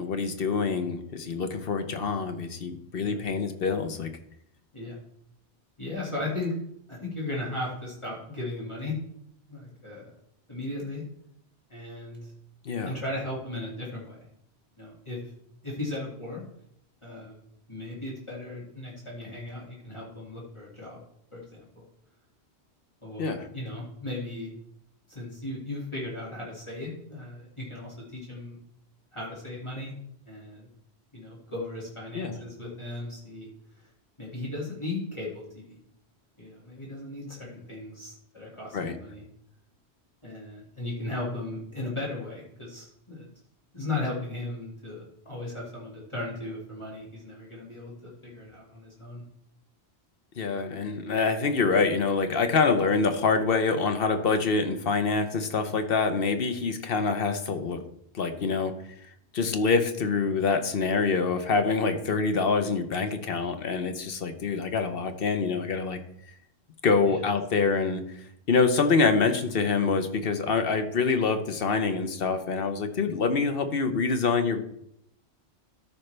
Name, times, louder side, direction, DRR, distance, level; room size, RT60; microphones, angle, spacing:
voice 1, 0.0-4.1 12.6-12.9 23.2-23.5 32.1-32.4 38.7-39.0 50.4-57.8 58.1-58.7 59.3-66.0 66.8-74.6, left 4 dB, 60° left, 7 dB, 1.0 m, -26 dB
voice 2, 5.8-6.5 6.9-8.9 9.5-10.1 10.5-11.0 11.7-12.3 12.8-14.2 14.8-15.2 15.6-16.4 17.0-17.4 17.7-21.0 21.3-21.8 23.0-24.5 25.1-28.6 29.1-29.9 30.2-30.7 31.1-33.5 33.7-33.9 34.2-35.8 36.4-39.2 40.2-43.3 43.7-47.9 48.2-49.2 67.0-67.2, left 2 dB, 25° left, -5 dB, 2.2 m, -36 dB
13.0 x 5.4 x 3.3 m, 0.73 s
omnidirectional pair, 1.1 m